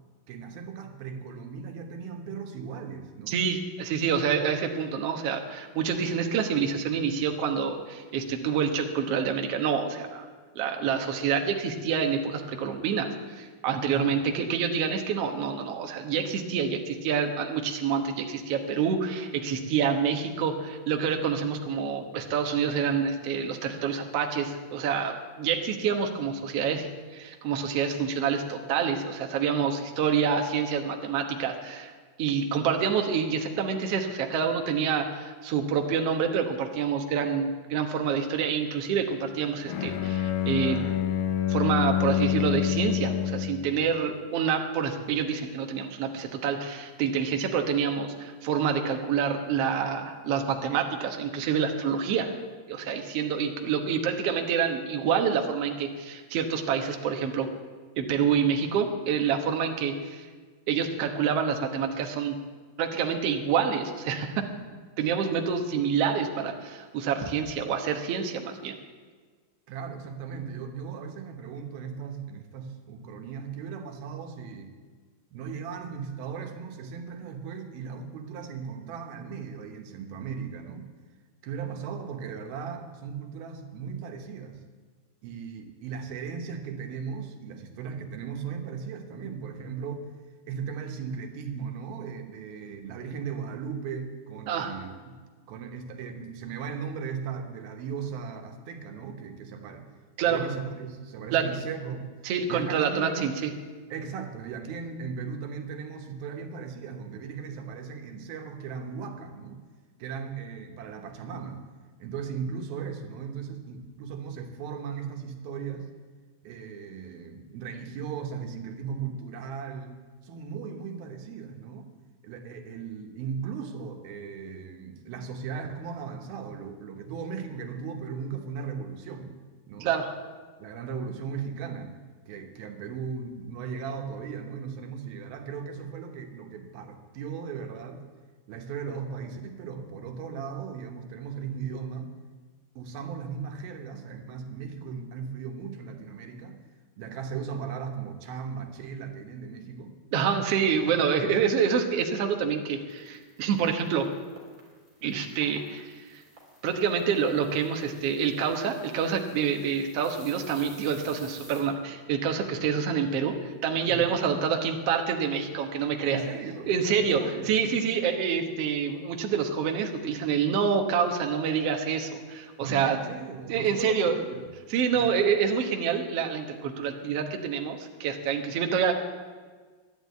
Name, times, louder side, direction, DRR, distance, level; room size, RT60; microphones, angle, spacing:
voice 1, 0.3-3.4 13.9-14.2 69.7-74.7 75.3-80.9 81.4-84.6 85.2-90.1 90.5-95.2 95.5-99.9 100.2-102.1 102.5-103.3 103.9-109.6 110.0-111.6 112.0-115.9 116.4-121.9 122.2-129.4 129.7-129.9 130.6-131.9 132.3-138.0 138.5-142.1 142.8-146.6 147.0-150.0 150.9-151.4 163.9-164.1 166.0-167.6 172.6-174.5 174.9-175.2, right 6 dB, 90° right, 4 dB, 3.0 m, -37 dB
voice 2, 3.3-10.3 10.5-31.9 32.2-40.8 41.5-52.3 52.7-57.5 58.0-60.3 60.7-62.4 62.8-64.5 65.0-68.7 94.5-94.7 100.2-100.4 101.3-101.4 102.2-103.5 129.8-130.1 150.1-154.1 155.0-156.2 156.6-166.2 166.7-173.0 173.5-174.2 174.7-178.9, right 7 dB, 65° right, 3 dB, 1.6 m, -27 dB
Bowed string instrument, 39.6-43.7, left 10 dB, 80° left, 2.5 m, -27 dB
sound 1, 152.8-152.9 153.7-153.8 154.3-154.6 155.3-155.6 156.4-156.5 157.1-159.1 159.8-160.6, right 4 dB, 25° right, 2.9 m, -49 dB
sound 2, 152.9-161.6, equal, ahead, 4.3 m, -53 dB
11.5 x 11.0 x 8.2 m, 1.5 s
omnidirectional pair, 4.2 m